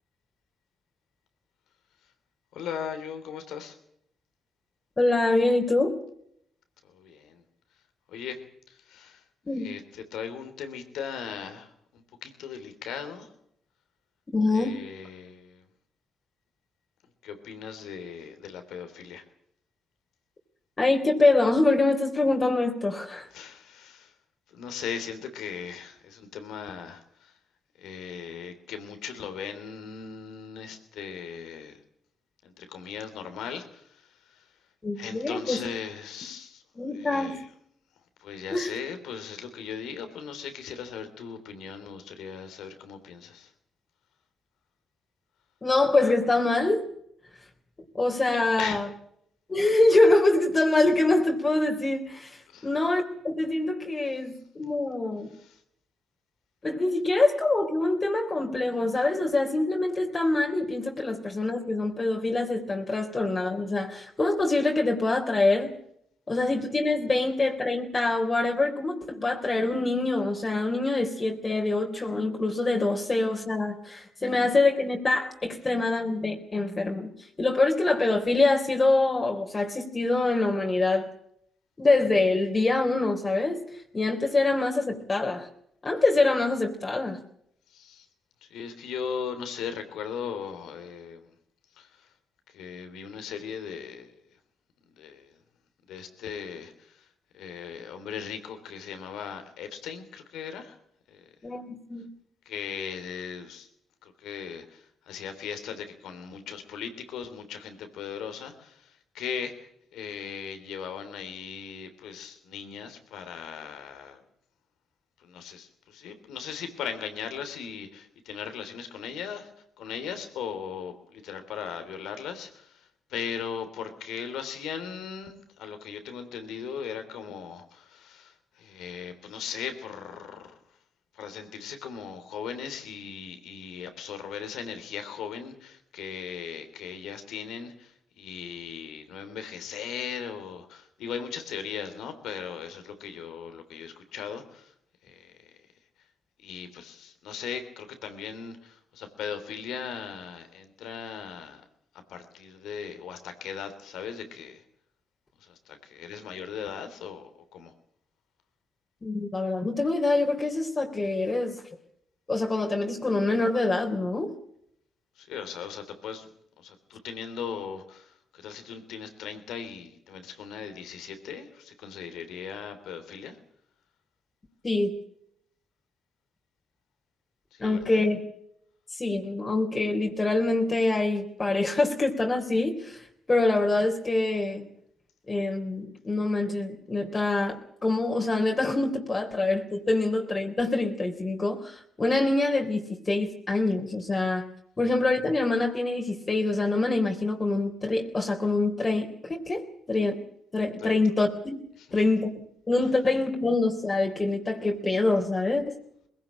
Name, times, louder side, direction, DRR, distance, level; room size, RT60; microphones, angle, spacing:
voice 1, 2.5-3.8 6.9-7.4 8.1-9.2 9.6-13.3 14.5-15.6 17.2-19.2 23.3-24.1 24.5-27.4 27.8-31.8 32.4-34.5 35.0-36.6 36.9-37.5 38.2-43.5 48.6-48.8 52.5-52.7 55.3-55.6 87.7-88.1 88.4-91.3 91.7-92.1 92.5-94.1 95.0-95.4 95.9-97.1 97.3-100.8 101.1-101.3 102.4-103.7 104.0-114.2 115.2-119.5 119.8-130.6 131.1-144.7 145.0-145.5 146.4-151.6 151.9-154.6 155.4-157.7 165.2-166.3 166.6-173.4 177.5-178.0 200.8-201.0 201.8-201.9, left 7 dB, 80° left, 8 dB, 3.2 m, -38 dB
voice 2, 5.0-5.9 9.5-9.7 14.3-14.7 20.8-23.3 34.8-35.6 36.8-37.3 38.5-38.7 45.6-46.9 47.9-48.9 49.5-55.3 56.6-65.7 66.3-77.1 77.4-81.1 81.8-83.6 83.9-85.5 85.8-87.2 101.4-102.1 159.0-161.6 162.3-164.3 174.6-174.9 177.6-178.2 178.9-184.7 185.3-194.4 194.8-200.2 200.5-201.6 201.9-202.4 202.7-205.7, left 2 dB, 30° left, 1 dB, 3.6 m, -25 dB
21.0 x 17.0 x 8.8 m, 0.72 s
supercardioid pair, 55°, 0 cm